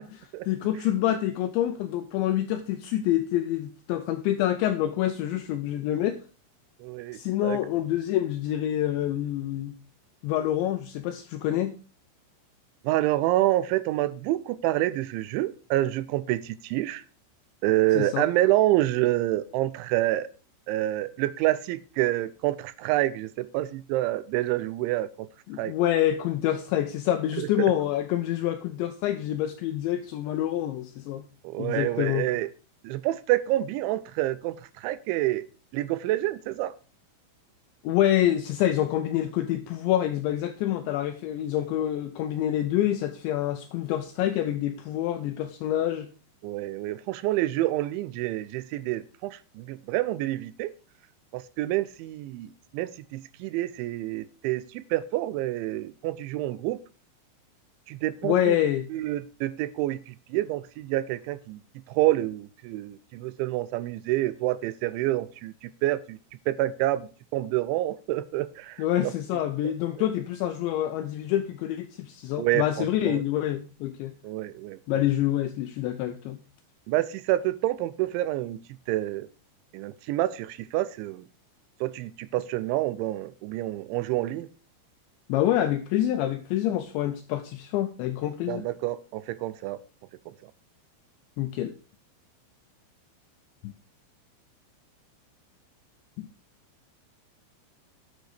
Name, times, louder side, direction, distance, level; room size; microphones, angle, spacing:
voice 1, 0.0-6.2 7.1-9.8 10.2-11.7 18.0-18.3 25.5-31.2 31.6-32.3 37.8-46.1 58.2-58.9 68.8-74.1 74.9-76.4 85.3-88.7 91.4-91.7 93.6-93.7 96.2-96.3, left 12 dB, 80° left, 2.8 m, -27 dB
voice 2, 6.8-7.6 12.8-17.0 17.6-20.3 20.7-25.3 25.6-25.7 27.4-27.7 31.4-32.5 32.8-35.5 35.7-36.7 46.4-50.7 51.3-56.8 57.9-58.6 58.9-61.6 61.9-66.2 66.5-69.1 69.6-69.7 72.4-72.6 73.1-73.2 74.2-74.8 76.9-78.6 78.9-79.3 79.7-81.3 81.8-84.5 88.5-89.8, right 16 dB, 80° right, 2.8 m, -28 dB
10.5 x 8.2 x 5.0 m
omnidirectional pair, 5.8 m